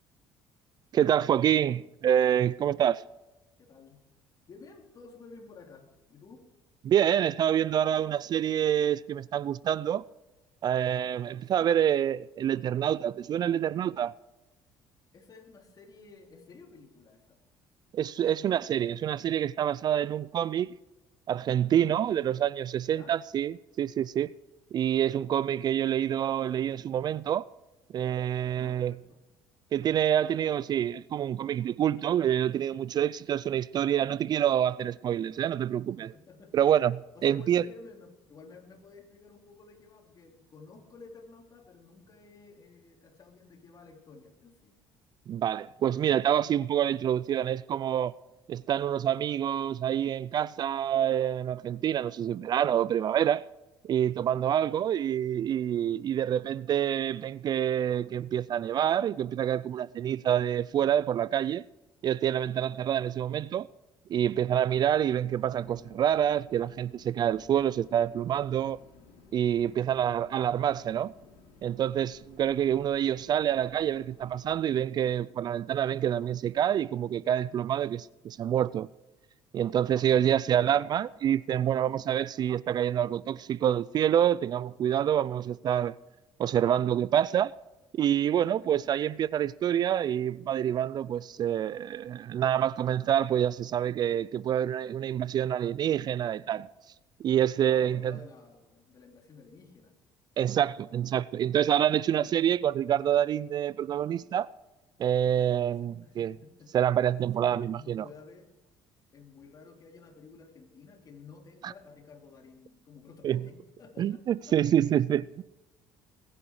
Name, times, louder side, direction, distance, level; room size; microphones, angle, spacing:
voice 1, 0.9-3.0 6.8-10.0 10.6-14.1 17.9-20.7 21.3-24.3 24.7-27.5 27.9-29.0 29.7-36.1 36.5-37.6 45.3-48.1 48.5-53.4 53.8-61.6 62.0-63.7 64.1-68.8 69.3-71.1 71.6-78.9 79.5-85.9 86.4-87.5 88.0-96.7 97.2-98.2 100.4-104.5 105.0-106.3 106.7-108.0 111.6-111.7 113.2-113.4 114.0-115.4, right 10 dB, 50° right, 0.4 m, -27 dB
voice 2, 3.6-4.0 4.5-6.4 11.2-11.9 15.1-17.4 21.9-22.5 22.9-23.2 28.5-29.2 36.0-36.6 37.1-44.7 54.6-54.9 64.9-65.2 80.4-80.7 88.6-88.9 97.7-99.9 102.1-103.1 105.8-106.7 107.4-108.5 109.1-114.7, left 4 dB, 40° left, 3.6 m, -52 dB
sound 1, 64.1-74.6, left 5 dB, 85° left, 3.7 m, -56 dB
20.5 x 10.0 x 4.9 m
supercardioid pair, 90°, 9 cm